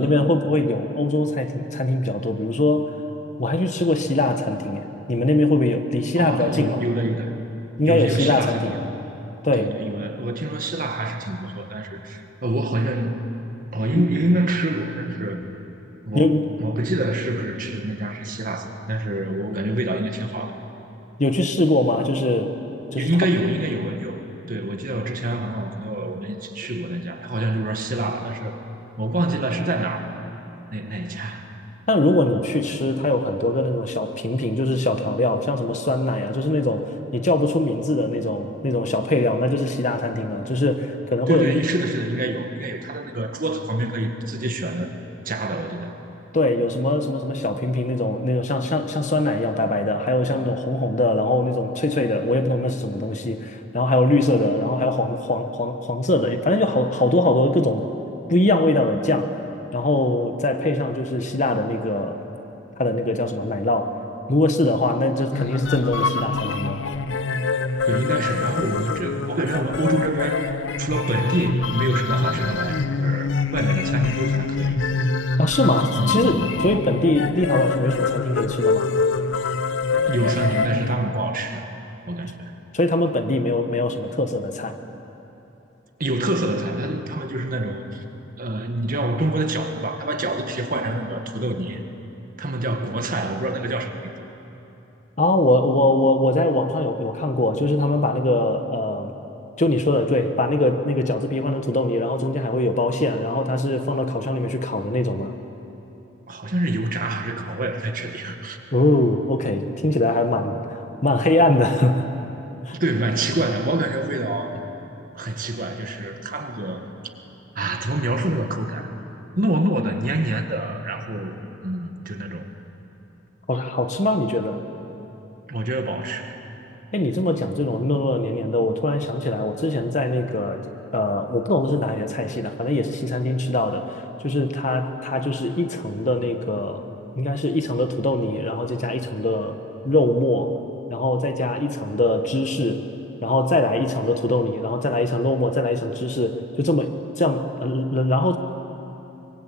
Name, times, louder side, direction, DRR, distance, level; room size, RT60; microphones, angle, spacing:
voice 1, 0.0-2.9 3.4-6.8 7.8-8.8 9.4-9.8 13.9-14.1 16.1-16.5 21.2-22.5 22.9-23.3 31.9-41.5 46.3-57.8 58.3-59.3 59.7-62.2 62.8-64.0 64.3-66.8 75.4-78.9 82.7-84.7 95.2-99.1 99.6-105.3 108.7-112.1 112.6-112.7 123.5-124.6 126.9-136.8 137.1-139.6 139.8-140.6 140.9-142.8 143.2-148.4, left 2 dB, 40° left, 7 dB, 1.4 m, -22 dB
voice 2, 6.2-7.4 7.9-8.8 9.5-13.3 13.7-15.4 16.0-20.6 22.9-24.2 24.5-28.6 29.0-30.0 30.7-31.5 41.3-44.9 45.3-45.9 67.9-74.8 75.9-76.6 80.1-81.7 82.1-82.6 86.0-88.0 88.4-91.8 92.4-94.1 106.3-108.6 112.7-114.7 115.1-116.9 117.6-118.9 119.4-122.5 125.5-126.3, right 1 dB, 50° right, 5 dB, 1.8 m, -26 dB
sound 1, 65.3-81.4, left 4 dB, 85° left, 0.7 m, -24 dB
23.5 x 23.5 x 8.7 m, 2.9 s
head